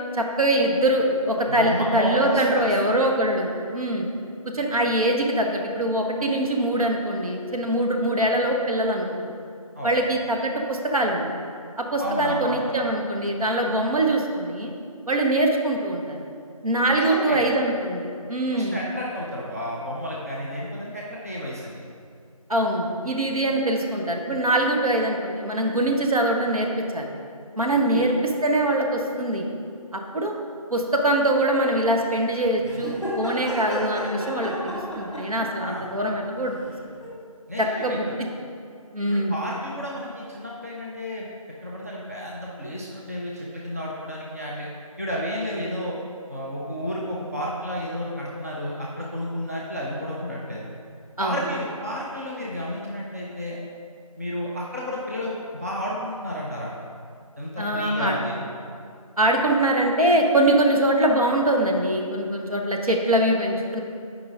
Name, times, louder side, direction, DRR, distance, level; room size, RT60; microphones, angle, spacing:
voice 1, 0.1-4.1 4.5-9.3 9.8-11.3 11.8-14.7 15.1-16.2 16.6-18.8 22.5-27.1 27.6-29.5 29.9-30.3 30.7-36.9 37.6-38.1 38.9-39.4 51.2-51.5 57.6-58.2 59.2-63.8, right 1 dB, 70° right, 1 dB, 1.1 m, -23 dB
voice 2, 1.5-3.0 9.8-9.9 12.0-12.8 16.9-17.5 18.5-21.8 27.9-28.1 35.6-36.0 37.5-38.2 39.1-41.3 41.6-44.7 45.0-46.0 46.3-50.7 51.2-53.6 54.2-56.7 57.4-58.4, equal, 25° right, -5 dB, 0.5 m, -31 dB
sound 1, 32.6-35.7 37.0-37.1, equal, ahead, 1.0 m, -32 dB
8.6 x 4.8 x 3.8 m, 2.3 s
figure-of-eight pair, 175°, 19 cm